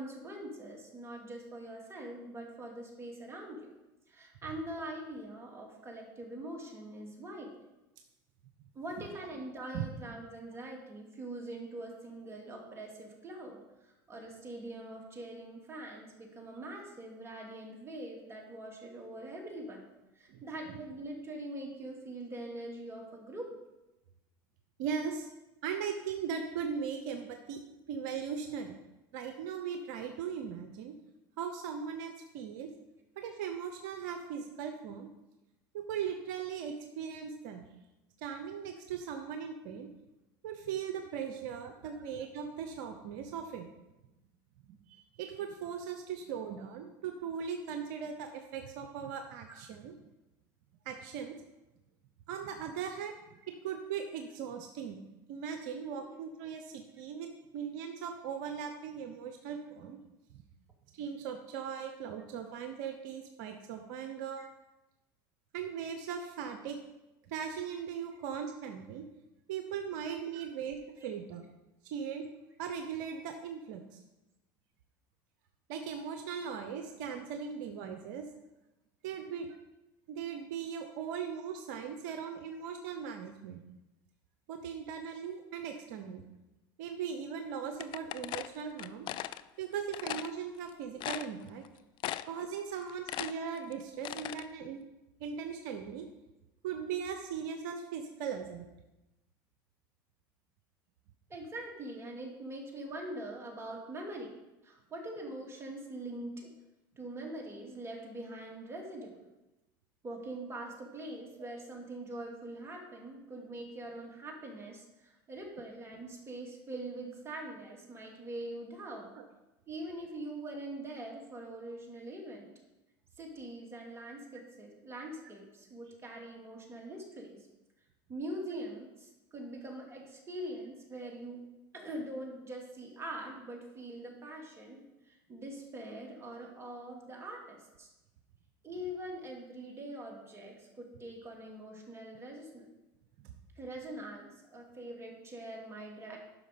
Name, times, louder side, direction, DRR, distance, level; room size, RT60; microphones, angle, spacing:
voice 1, 0.0-3.7 4.1-7.5 8.7-19.8 20.2-23.6 41.8-41.9 64.4-64.5 68.1-68.2 71.0-71.1 101.3-104.3 104.6-106.5 107.0-109.2 110.0-119.2 119.7-122.6 123.2-127.4 128.1-131.5 131.7-137.9 138.6-142.7 143.6-146.2, right 1 dB, 25° right, 0 dB, 2.5 m, -43 dB
voice 2, 24.8-25.3 25.6-27.6 27.9-28.8 29.1-30.9 31.4-32.7 33.2-35.1 35.7-37.6 38.2-39.9 40.4-43.7 44.7-49.9 50.8-51.3 52.3-55.0 55.3-57.3 57.5-60.0 60.3-60.4 60.9-64.4 65.5-66.8 67.3-69.0 69.5-71.4 71.8-72.2 72.6-74.0 75.7-78.2 79.0-79.5 80.1-83.6 84.5-86.2 86.8-89.1 89.6-91.6 92.3-94.8 95.2-96.1 96.6-98.7 119.2-119.3 143.2-143.3 146.0-146.2, right 7 dB, 70° right, 6 dB, 0.8 m, -39 dB
sound 1, 87.8-89.4 89.9-90.3 90.7-90.8 91.0-91.7 92.0-92.4 92.8-94.4, left 14 dB, 50° left, 0.4 m, -38 dB
10.0 x 6.1 x 5.2 m, 1.0 s
hypercardioid pair, 90°, 11 cm